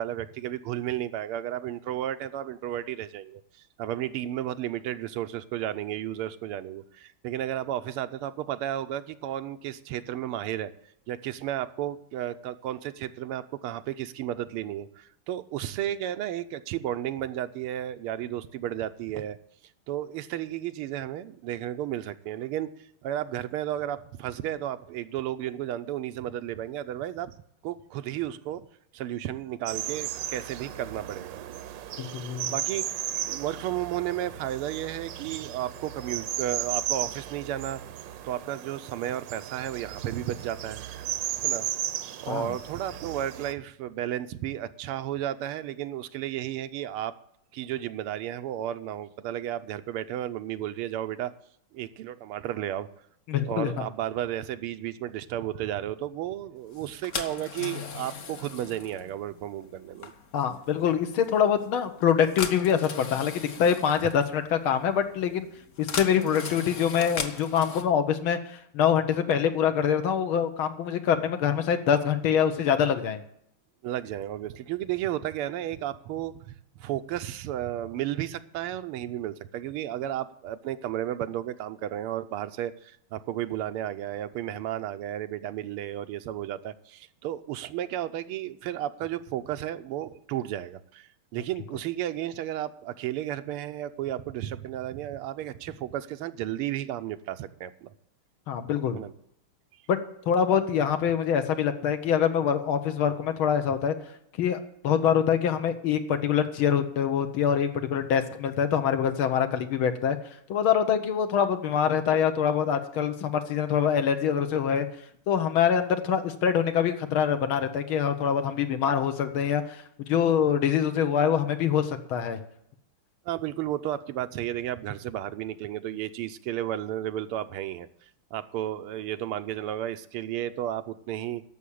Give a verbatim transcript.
वाला व्यक्ति कभी घुल मिल नहीं पाएगा। अगर आप इंट्रोवर्ट हैं तो आप इंट्रोवर्ट ही रह जाएंगे, आप अपनी टीम में बहुत लिमिटेड रिसोर्सेज को जानेंगे, यूजर्स को जानेंगे। लेकिन अगर आप ऑफिस आते हैं तो आपको पता होगा कि कौन किस क्षेत्र में माहिर है, या किस में आपको कौन से क्षेत्र में आपको कहाँ पे किसकी मदद लेनी है। तो उससे क्या है ना, एक अच्छी बॉन्डिंग बन जाती है, यारी दोस्ती बढ़ जाती है। तो इस तरीके की चीज़ें हमें देखने को मिल सकती हैं। लेकिन अगर आप घर पे हैं तो अगर आप फंस गए तो आप एक दो लोग जिनको जानते हैं उन्हीं से मदद ले पाएंगे, अदरवाइज आपको खुद ही उसको सोल्यूशन निकाल के कैसे भी करना पड़ेगा। बाकी वर्क फ्रॉम होम होने में फ़ायदा ये है कि आपको कम्यूट आपको ऑफिस नहीं जाना, तो आपका जो समय और पैसा है वो यहाँ पे भी बच जाता है है ना, और थोड़ा आपका वर्क लाइफ बैलेंस भी अच्छा हो जाता है। लेकिन उसके लिए यही है कि आपकी जो जिम्मेदारियां हैं वो और ना हो। पता लगे आप घर पे बैठे हुए और मम्मी बोल रही है जाओ बेटा एक किलो टमाटर ले आओ, और आप बार बार ऐसे बीच बीच में डिस्टर्ब होते जा रहे हो, तो वो उससे क्या होगा कि आपको खुद मजा नहीं आएगा वर्क फ्रॉम होम करने में। हाँ बिल्कुल, इससे थोड़ा बहुत ना प्रोडक्टिविटी भी असर पड़ता है। हालांकि दिखता है पाँच या दस मिनट का काम है, बट लेकिन इससे मेरी प्रोडक्टिविटी, जो मैं जो काम को मैं ऑफिस में नौ घंटे से पहले पूरा कर देता हूँ, वो काम को मुझे करने में घर में शायद दस घंटे या उससे ज़्यादा लग जाए लग जाए ऑब्वियसली। क्योंकि देखिए होता क्या है ना, एक आपको फोकस uh, मिल भी सकता है और नहीं भी मिल सकता। क्योंकि अगर आप अपने कमरे में बंद होकर काम कर रहे हैं और बाहर से आपको कोई बुलाने आ गया या कोई मेहमान आ गया, अरे बेटा मिल ले, और ये सब हो जाता है, तो उसमें क्या होता है कि फिर आपका जो फोकस है वो टूट जाएगा। लेकिन उसी के अगेंस्ट अगर आप अकेले घर पे हैं या कोई आपको डिस्टर्ब करने वाला नहीं है, आप एक अच्छे फोकस के साथ जल्दी भी काम निपटा सकते हैं अपना। हाँ बिल्कुल, बट थोड़ा बहुत यहाँ पे मुझे ऐसा भी लगता है कि अगर मैं वर्क ऑफिस वर्क में थोड़ा ऐसा होता है कि बहुत बार होता है कि हमें एक पर्टिकुलर चेयर वो होती है और एक पर्टिकुलर डेस्क मिलता है, तो हमारे बगल से हमारा कलीग भी बैठता है, तो बहुत बार होता है कि वो थोड़ा बहुत बीमार रहता है, या थोड़ा बहुत आजकल समर सीजन थोड़ा बहुत एलर्जी अगर से हुआ है, तो हमारे अंदर थोड़ा स्प्रेड होने का भी खतरा बना रहता है कि थोड़ा बहुत हम भी बीमार हो सकते हैं, या जो डिजीज उसे हुआ है वो हमें भी हो सकता है। हाँ बिल्कुल, वो तो आपकी बात सही है। देखिए आप घर से बाहर भी निकलेंगे तो ये चीज़ के लिए वल्नरेबल तो आप हैं ही हैं। आपको ये तो मान के चलना होगा, इसके लिए तो आप उतने ही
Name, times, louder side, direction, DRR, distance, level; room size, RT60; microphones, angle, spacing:
voice 1, 0.0-3.4 3.8-10.7 11.1-19.4 19.9-22.7 23.0-27.3 27.6-28.6 28.9-31.4 32.0-32.1 32.5-33.0 33.2-37.8 38.2-40.8 41.4-41.7 42.2-47.1 47.5-51.3 51.7-52.9 53.4-60.1 64.0-64.1 73.8-97.9 98.9-99.1 123.2-127.9 128.3-131.4, right 12 dB, 90° right, 10 dB, 1.6 m, -33 dB
sound 1, 29.7-43.5, right 11 dB, 70° right, 1.3 m, -35 dB
voice 2, 32.0-32.5 42.3-42.6 53.3-53.9 60.3-65.5 65.8-73.2 98.5-99.0 99.9-104.0 104.4-110.2 110.5-114.9 115.3-122.4, left 8 dB, 75° left, 8 dB, 1.8 m, -25 dB
sound 2, 56.7-67.8, left 5 dB, 45° left, 1.1 m, -38 dB
11.5 x 7.1 x 8.5 m, 0.74 s
omnidirectional pair, 2.4 m